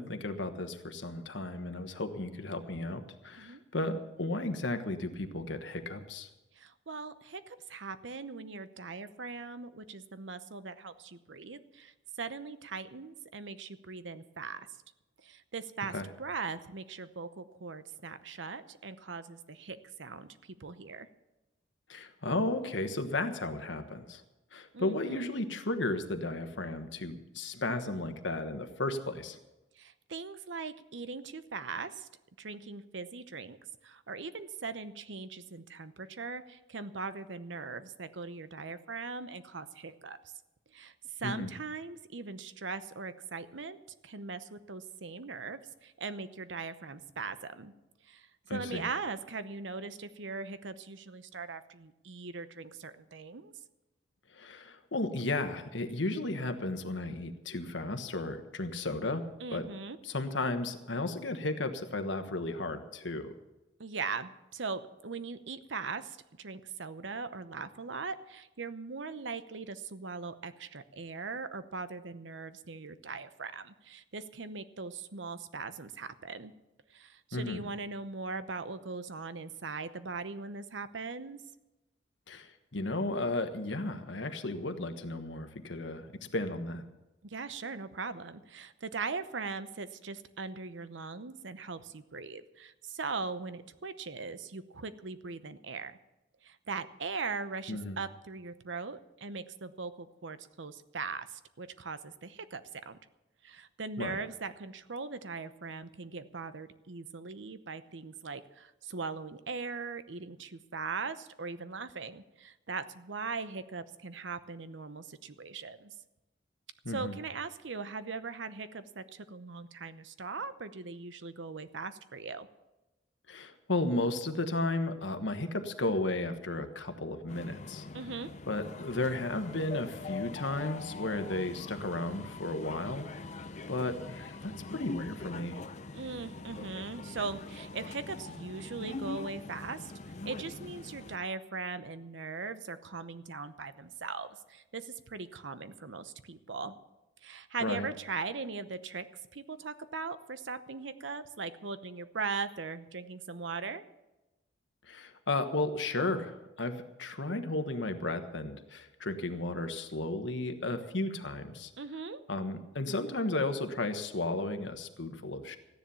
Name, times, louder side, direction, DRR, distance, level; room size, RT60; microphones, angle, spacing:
voice 1, 0.0-6.3 15.9-16.1 21.9-24.2 24.5-29.4 41.2-41.5 48.5-48.8 54.3-59.2 59.5-59.6 60.0-63.3 77.3-77.6 82.3-86.1 86.3-86.8 97.7-98.0 104.0-104.2 116.8-117.1 123.3-127.9 128.5-133.1 133.7-135.6 147.6-147.9 154.9-161.7 162.3-165.6, left 2 dB, 85° left, 7 dB, 1.4 m, -34 dB
voice 2, 6.5-14.7 15.2-21.1 24.7-25.3 29.8-32.1 32.4-33.6 33.8-40.2 40.7-47.7 48.0-53.5 59.4-60.0 63.8-76.5 76.9-81.4 87.2-96.0 96.4-103.0 103.4-115.9 116.9-122.5 127.9-128.3 135.9-146.8 147.2-149.1 149.3-153.8 161.8-162.2, right 4 dB, 80° right, 13 dB, 0.8 m, -40 dB
sound 1, 127.3-141.2, left 3 dB, 40° left, 0.6 m, -43 dB
14.5 x 10.5 x 7.0 m, 0.99 s
head